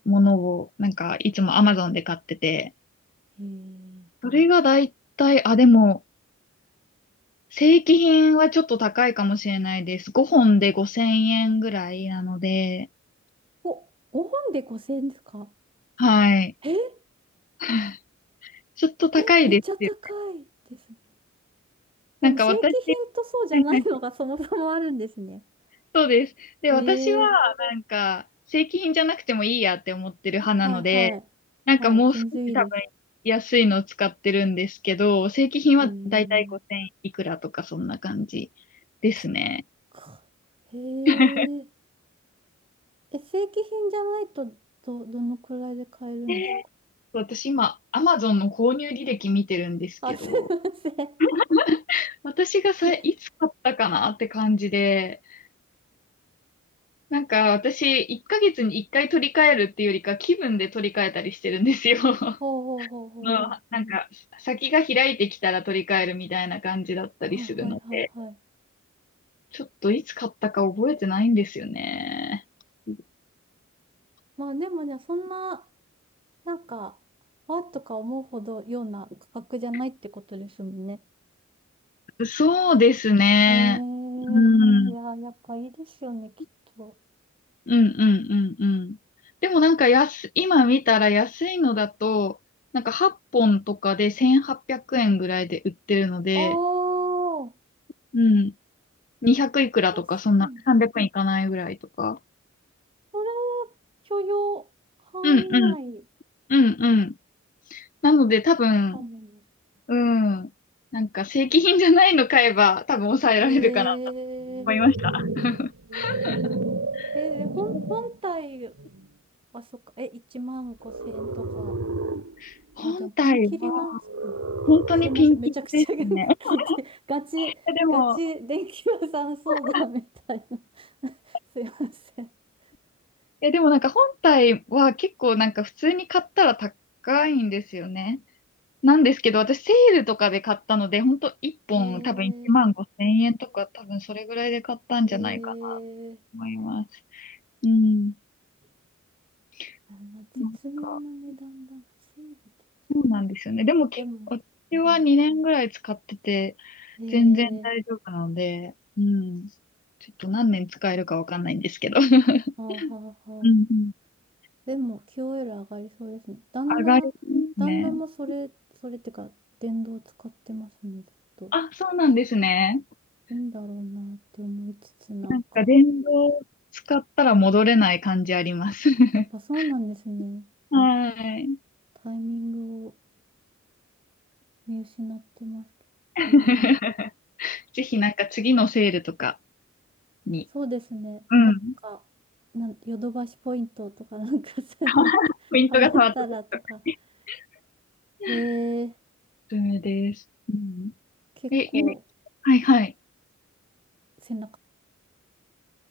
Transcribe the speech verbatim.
ものを、なんかいつも Amazon で買ってて、うん、それがだいたい、あ、でも、正規品はちょっと高いかもしれないです。ごほんでごせんえんぐらいなので、お、ごほんでごせんえんですか？はい。え、ちょっとえ、高いめっちゃ高ですよ。いですね。なんか私、正規品とそうじゃないのがそもそもあるんですね。そうです。で、私は、ええ、なんか、正規品じゃなくてもいいやって思ってる派なはいはので、い。なんかはい、もう少全然し多分いいです。安いの使ってるんですけど、正規品うはだいたいん。ごせんいくらとかそんな感じですね。かへえ。え、正規品じゃないとど、どのくらいで買えるんですか？私今、Amazon の購入履歴見てるんですあ、すいけど、ません。私がさ、いつ買ったかなって感じで、なんか私、いっかげつにいっかい取り替えるっていうよりか気分で取り替えたりしてるんですよ。ほうほうほうほうほう。のなんか、先が開いてきたら取り替えるみたいな感じだったりするはいはいので、はいはい。ちょっといつ買ったか覚えてないんですよね。まあでもね、そんな、なんか、わっとか思うほどような価格じゃないってことですもんね。そうですへね。うえ、いん。や、やっぱいいですよね、きっと。うんうんうんうん。でもなんか安、今見たら安いのだと、なんかはっぽんとかでせんはっぴゃくえんぐらいで売ってるのあで、あ、うん。にひゃくいくらとか、そんな確かに。さんびゃくえんいかないぐらいとか。それは許容範囲うんうん。内うんうん。なので多分、かもです。うん。なんか正規品じゃないの買えば多分抑えられるかなとへえ。思いました。え、で本、本体はそっか、え、いちまんごせんえんとか。あ、じゃあ本ピンキリなん体はですかね。本当すいません、めにピンキリちゃくちゃ ですね。聞いて、ガチ、でも、ガチ、電気屋さん相談みたいな。すいません。え、でもなんか本体は結構なんか普通に買ったら高いんですよね。なんですけど、私セールとかで買ったので、本当いっぽん多分1え万ごせんえんとか多分それぐらいで買ったんじー、ゃないかなとえー、思います。うん。あんななん絶妙か、な値段だな、セールで。そうなんですよね。でも結でも、構、私はにねんぐらい使ってて、え全然ー、大丈夫なので、うん。ちょっと何年使えるかわかんないんですけど。はあはあはあ。うんうん。でも キューオーエル 上がりそうですね。旦上がりま那、す旦那ね。もそれ、それってか、電動使ってますね、ずっと。あ、そうなんですね。いいんだろうなって思いつつ、ななんかんか、電動使ったら戻れない感じあります。やっぱそうなんですね。はい。タイミングを見失ってますけど。へえ。ぜひなんか次のセールとかに。そうですね。なんうん。か、なんヨドバシポイントとかなんかそういうのポイントが溜まった上がったらとか。へえ、おすすめです。うん。え、ゆり、結構はいはい。背中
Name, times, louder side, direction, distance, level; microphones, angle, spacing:
voice 1, 0.0-2.7 4.2-4.9 5.2-6.0 7.5-12.9 16.0-16.5 17.6-18.0 18.8-19.9 22.2-22.7 23.5-23.8 25.9-26.3 26.6-28.2 28.5-31.1 31.7-32.2 32.5-32.9 33.2-38.5 39.0-39.6 41.1-41.5 46.3-46.6 47.1-50.4 51.2-53.1 53.4-55.2 57.1-62.4 63.2-64.1 64.4-68.1 69.5-72.4 72.9-73.0 82.2-83.8 84.3-84.9 87.7-89.0 89.4-92.4 92.7-96.6 98.1-98.5 99.2-102.2 105.2-105.8 106.5-107.1 107.7-109.0 109.9-110.5 110.9-114.0 114.7-116.4 116.9-117.2 122.4-124.0 124.7-126.8 127.4-128.2 129.5-129.8 133.4-136.7 137.0-138.2 138.8-145.8 146.3-146.8 147.1-147.4 147.6-148.1 149.6-149.7 150.4-150.6 150.8-151.0 152.9-154.4 154.7-159.5 160.2-162.9 163.4-163.9 166.7-167.0 167.3-168.0 171.5-172.8 175.3-176.4 176.9-179.3 179.6-179.7 180.7-181.6 186.2-187.1 187.4-189.4 190.3-190.4 191.3-191.7 194.9-196.1 196.9-197.0 197.3-197.4 198.2-198.5 199.5-200.2 200.5-200.9 201.5-201.9 202.4-202.9, left 4 dB, 40° left, 0.6 m, -21 dB
voice 2, 3.4-4.1 13.6-13.9 14.1-15.5 16.6-17.0 19.1-20.4 20.7-20.8 22.2-25.4 26.7-27.3 30.6-31.2 31.8-32.7 35.8-36.6 39.9-40.2 40.7-41.6 43.1-44.6 44.8-46.5 50.0-51.2 52.8-53.0 62.4-63.5 67.3-68.4 74.4-75.7 76.5-77.0 77.5-81.0 83.5-84.4 84.9-86.3 86.8-86.9 96.3-97.5 99.9-100.0 100.4-100.6 103.1-103.7 104.0-104.7 105.1-106.0 108.9-109.4 113.4-114.8 117.1-118.7 119.5-119.7 120.0-121.8 122.8-124.3 125.0-132.3 132.6-132.7 141.7-142.6 145.0-146.2 149.9-151.8 152.2-152.3 154.0-154.3 154.8-155.0 157.0-157.7 162.6-163.6 164.7-167.1 167.6-168.5 168.8-169.3 169.6-171.0 171.4-171.5 173.3-175.6 179.5-180.5 182.0-182.9 184.7-185.6 186.3-186.7 190.5-191.5 191.8-192.0 192.5-195.1 195.7-196.4 196.7-196.8 198.3-198.9 201.4-202.0 204.2-204.6, right 1 dB, 25° right, 2.2 m, -31 dB
sound 1, 114.5-118.1 118.8-119.0 120.8-122.3 124.0-125.5, right 2 dB, 85° right, 2.0 m, -30 dB
head